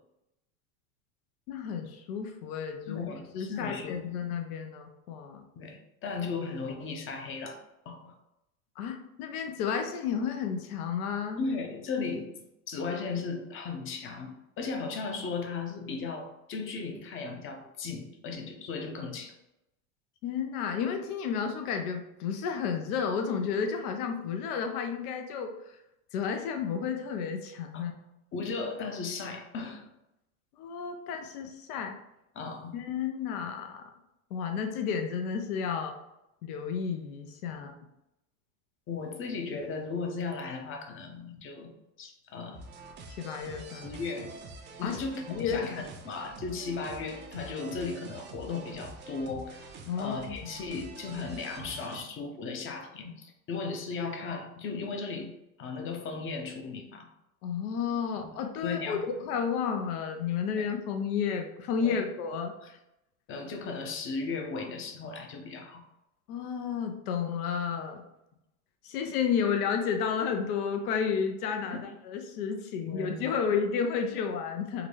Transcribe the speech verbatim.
那很舒服诶，如果对，是是夏天很舒服，在那边的话，对，但就很容易晒黑了。啊，那边紫外线也会很强吗？对，这里紫外线是很强，而且好像说它是比较就距离太阳比较近，而且就所以就更强。天呐，因为听你描述，感觉不是很热，我总觉得就好像不热的话，应该就紫外线不会特别强啊。不热但是晒哦，但是晒，啊。天呐，哇，那这点真的是要留意一下。我自己觉得，如果是要来的话，可能就呃七八月份十月，啊，十就看你想看月，什么啊，就七八月，它就这里可能活动比较多，呃，哦天气就很凉爽舒服的夏天。如果你是要看，就因为这里啊、呃那个枫叶出名嘛，哦哦，对，我所以你要都快忘了，你们那边对枫叶枫叶对，国。呃，就可能十月尾的时候来就比较好。哦，懂了，谢谢你，我了解到了很多关于加拿大的事情，有机会我一定会去玩的。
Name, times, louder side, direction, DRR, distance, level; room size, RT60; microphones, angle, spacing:
voice 1, 1.5-3.0 3.3-5.4 8.8-11.5 20.2-25.7 26.1-27.9 30.6-32.0 32.7-33.8 34.3-36.0 36.4-37.7 43.2-44.0 44.8-45.0 45.3-45.7 49.9-50.4 57.4-62.8 66.3-68.0 68.8-74.9, left 6 dB, 85° left, 5 dB, 0.6 m, -32 dB
voice 2, 2.9-4.2 5.6-7.6 7.9-8.1 11.4-12.3 12.7-19.3 27.7-27.9 28.3-29.8 32.3-32.7 37.5-37.7 38.9-41.7 42.0-42.6 43.7-44.3 44.8-55.3 55.6-57.1 58.1-58.2 58.6-59.1 60.6-60.7 61.8-62.0 63.3-65.8 71.7-71.8 72.9-73.4, left 4 dB, 30° left, 4 dB, 0.6 m, -36 dB
Say What You Mean Loop, 42.5-52.0, right 3 dB, 25° right, 0.4 m, -46 dB
3.8 x 2.2 x 3.2 m, 0.88 s
supercardioid pair, 115°, 44 cm